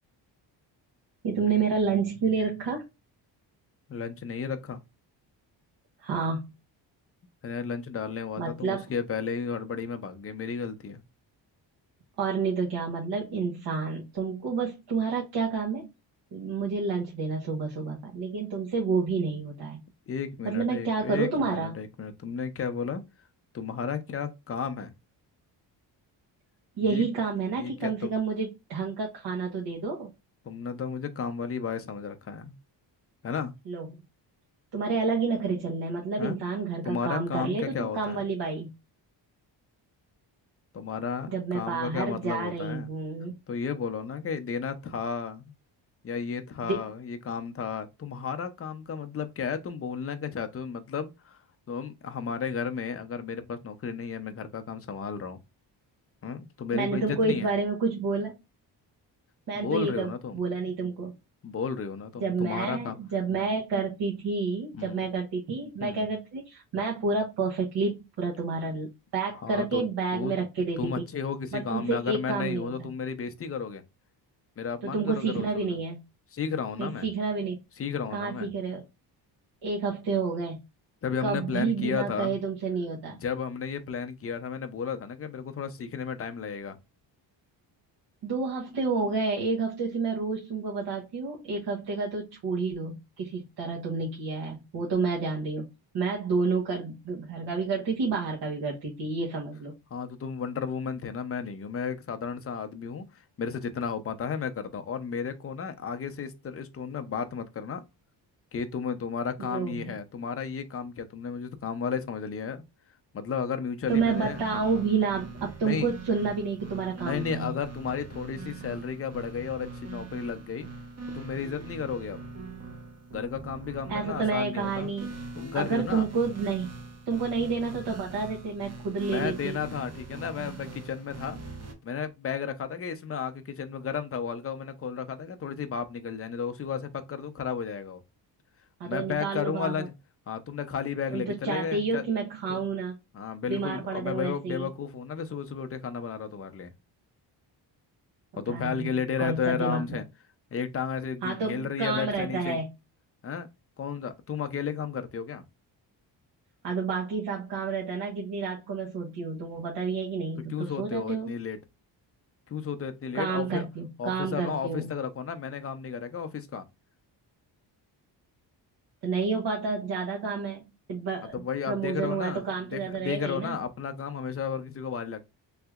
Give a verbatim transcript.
ये तुमने मेरा लंच क्यों नहीं रखा? लंच नहीं रखा? हाँ। अरे लंच डालने हुआ था तो मतलब? उसके पहले ही हड़बड़ी में भाग गए, मेरी गलती है। और नहीं तो क्या, मतलब इंसान तुमको बस, तुम्हारा क्या काम है? मुझे लंच देना सुबह सुबह का, लेकिन तुमसे वो भी नहीं होता है। एक मतलब मिनट, मैं एक क्या करूँ एक तुम्हारा? मिनट, एक मिनट, तुमने क्या बोला? तुम्हारा क्या काम है? ये यही काम है ना ये कि क्या कम से तुम कम मुझे ढंग का खाना तो दे दो। तुमने तो मुझे काम वाली बाई समझ रखा है है ना? लो, तुम्हारे अलग ही नखरे चल रहे हैं। मतलब है। इंसान घर का तुम्हारा काम कर काम ले क्या तो क्या तुम होता काम है? वाली बाई। तुम्हारा जब मैं काम का क्या बाहर मतलब जा होता रही है? हूँ। तो ये बोलो ना कि देना था, या ये था, दे- ये काम था। तुम्हारा काम का मतलब क्या है? तुम बोलना क्या चाहते हो मतलब? तुम हमारे घर में, अगर मेरे पास नौकरी नहीं है, मैं घर का काम संभाल रहा हूँ, हाँ, तो मेरी मैंने कोई तुमको इज्जत नहीं इस है? बारे में कुछ बोला? मैंने तो बोल ये रहे हो ना कब तुम। बोला नहीं तुमको। बोल रहे हो ना तुम, जब तुम्हारा काम। मैं जब मैं करती थी जब हम्म। मैं करती थी मैं क्या हम्म। करती थी? मैं पूरा परफेक्टली, पूरा तुम्हारा पैक हाँ तो करके बैग वो में रख के देती तुम थी। अच्छे हो किसी बट काम में, तुमसे अगर एक मैं काम नहीं नहीं हूँ तो होता तुम है। मेरी बेइज्जती करोगे, मेरा तो अपमान तुमको करोगे रोज सीखना भी रोज। नहीं है? सीख रहा हूँ ना नहीं, मैं। सीखना भी नहीं। सीख रहा हूँ ना कहाँ मैं। सीख रहे हो? एक हफ्ते हो गए। जब हमने प्लान कभी किया बिना था कहे तुमसे नहीं होता। जब हमने ये प्लान किया था, मैंने बोला था ना कि मेरे को थोड़ा सीखने में टाइम लगेगा। दो हफ्ते हो गए। एक हफ्ते से मैं रोज तुमको बताती हूँ, एक हफ्ते का तो छोड़ ही दो। किसी तरह तुमने किया है वो तो मैं जान रही हूँ। मैं दोनों कर, घर का भी करती थी, बाहर का भी करती थी, ये समझ लो। हाँ तो तुम वंडर वुमन थे ना, मैं नहीं हूँ, मैं एक साधारण सा आदमी हूँ। मेरे से जितना हो पाता है मैं करता हूँ, और मेरे को ना आगे से इस तरह इस टोन में बात मत करना कि तुम तुम्हारा लो, काम ये है। तुम्हारा ये काम क्या? तुमने मुझे तो काम वाला ही समझ लिया है। मतलब अगर तो म्यूचुअली मैं मैंने बताऊं भी ना? अब नहीं, तुमको सुनना भी नहीं कि तुम्हारा नहीं, काम नहीं, क्या है। अगर तुम्हारी थोड़ी सी सैलरी क्या बढ़ गई और अच्छी नौकरी लग गई तो तुम मेरी इज्जत नहीं करोगे अब? घर का काम भी काम करना ऐसा तो आसान मैंने नहीं कहा होता। नहीं। तुम कर रही हो अगर ना। तुमको नहीं तुमको नहीं देना था तो बता देते, मैं खुद ले मैं लेती। देना था, ठीक है ना, मैं, मैं किचन में था। मैंने बैग रखा था कि इसमें आके, किचन में गर्म था वो हल्का, वो मैंने खोल रखा था कि थोड़ी सी भाप निकल जाए, नहीं तो उसी को ऐसे पक कर दो, खराब हो जाएगा वो। हाँ तो मैं पैक निकालो करूंगा लंच। भाप। हाँ, तुमने खाली बैग तुम लेके तो चले चाहते गए ही हो कि चल। मैं तो खाऊं ना, हाँ बिल्कुल, बीमार पड़ और मैं जाऊं बेवकूफ ऐसे ही। बेवकूफ हूँ ना कि सुबह सुबह उठ के खाना बना रहा हूँ तुम्हारे लिए। और तुम पता फैल के नहीं लेटे रहते कौन हो सा आराम दिमाग से। है। एक टांग ऐसे हाँ तो खेल रही है काम बेड से रहता नीचे। है। हाँ। कौन सा? तुम अकेले काम करते हो क्या? हाँ तो बाकी सब काम रहता है ना। कितनी रात को मैं सोती हूँ तुमको पता भी है कि नहीं? तो तुम क्यों तो सो सोते हो जाते हो। इतनी लेट? क्यों सोते हो इतनी लेट? काम ऑफिस करती हूँ, ऑफिस काम का करती हूँ। ऑफिस तक रखो ना, मैंने काम नहीं करा क्या ऑफिस का? तो नहीं हो पाता, ज्यादा काम है। हाँ तो भाई आप देख रहे प्रमोशन हो हुआ ना। है तो काम तो देख ज्यादा देख रहेगा रहे ही हो ना, ना। अपना काम हमेशा और किसी को भारी लगता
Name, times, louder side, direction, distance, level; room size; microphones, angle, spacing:
voice 1, 1.2-2.8 6.0-6.5 8.4-8.9 12.2-15.9 16.3-19.8 20.4-21.8 26.8-30.1 33.7-33.9 34.7-38.7 41.3-43.4 46.6-46.8 56.7-58.3 59.5-61.2 62.2-70.9 71.5-72.9 74.8-76.0 76.8-77.6 78.1-78.8 79.6-80.6 81.2-83.2 88.2-95.7 95.9-99.7 109.4-110.0 113.9-117.5 123.9-125.2 125.5-126.7 127.1-129.6 138.8-139.9 141.1-142.9 143.5-144.7 148.5-149.8 151.2-152.7 156.6-161.3 163.1-164.9 169.0-170.6 170.9-173.6, right 4 dB, 65° right, 1.1 m, -29 dB
voice 2, 3.9-4.8 7.4-11.0 20.1-23.0 23.5-24.9 26.8-27.1 27.5-28.1 30.5-32.5 33.2-33.5 36.2-36.4 36.8-38.2 40.7-42.9 43.5-45.5 46.0-51.4 51.7-55.4 56.2-57.5 59.5-60.4 61.4-63.0 64.7-65.0 65.8-66.1 69.4-69.8 70.1-70.3 70.8-73.8 74.6-75.7 76.3-77.1 77.8-78.5 81.0-82.4 83.1-86.8 99.9-107.8 108.5-112.6 113.1-114.6 115.6-115.9 117.0-120.7 121.1-122.2 123.1-124.9 125.4-126.1 129.1-131.4 131.8-138.0 138.8-139.9 140.3-142.0 142.5-142.6 143.1-146.7 148.4-150.0 150.5-152.6 153.2-153.5 153.8-155.4 160.5-161.6 162.5-163.6 164.0-166.6 171.3-172.5 172.7-175.3, left 6 dB, 30° left, 0.5 m, -33 dB
sound 1, 113.9-131.7, right 3 dB, 35° right, 1.1 m, -42 dB
3.3 x 2.8 x 2.3 m
cardioid pair, 115°, 44 cm